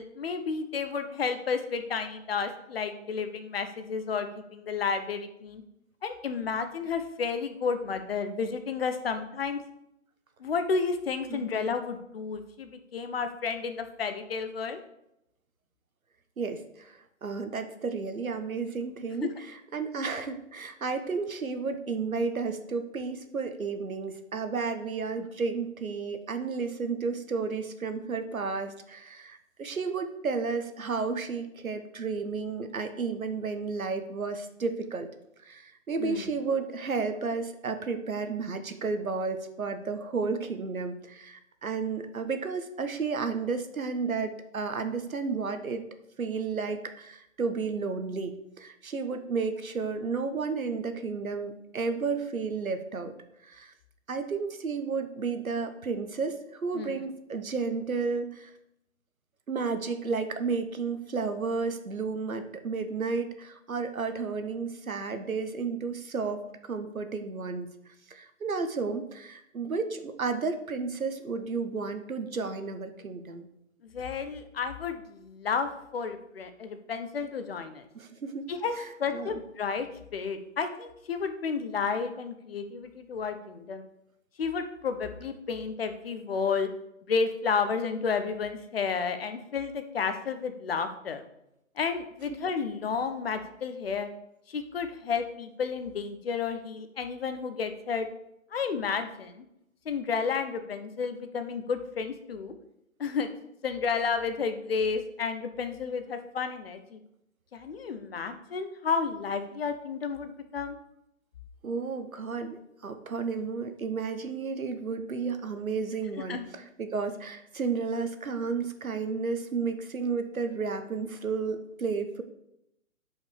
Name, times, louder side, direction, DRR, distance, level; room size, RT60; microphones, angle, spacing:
voice 1, 0.0-4.3 4.5-5.6 6.0-9.6 10.4-14.8 19.2-19.3 36.0-36.2 56.7-56.9 73.8-77.8 78.5-78.7 79.0-83.8 84.4-86.7 87.1-91.2 91.8-94.1 94.5-98.1 98.5-99.4 99.8-102.5 103.0-103.3 103.6-107.0 107.5-110.8 116.3-116.5, left 5 dB, 45° left, 8 dB, 1.1 m, -31 dB
voice 2, 16.4-35.1 35.4-45.8 46.2-53.1 53.4-53.7 54.1-58.5 59.5-67.7 68.1-73.5 77.9-79.4 111.6-122.2, right 4 dB, 85° right, 8 dB, 1.4 m, -32 dB
7.9 x 5.5 x 6.6 m, 0.81 s
hypercardioid pair, 150°, 41 cm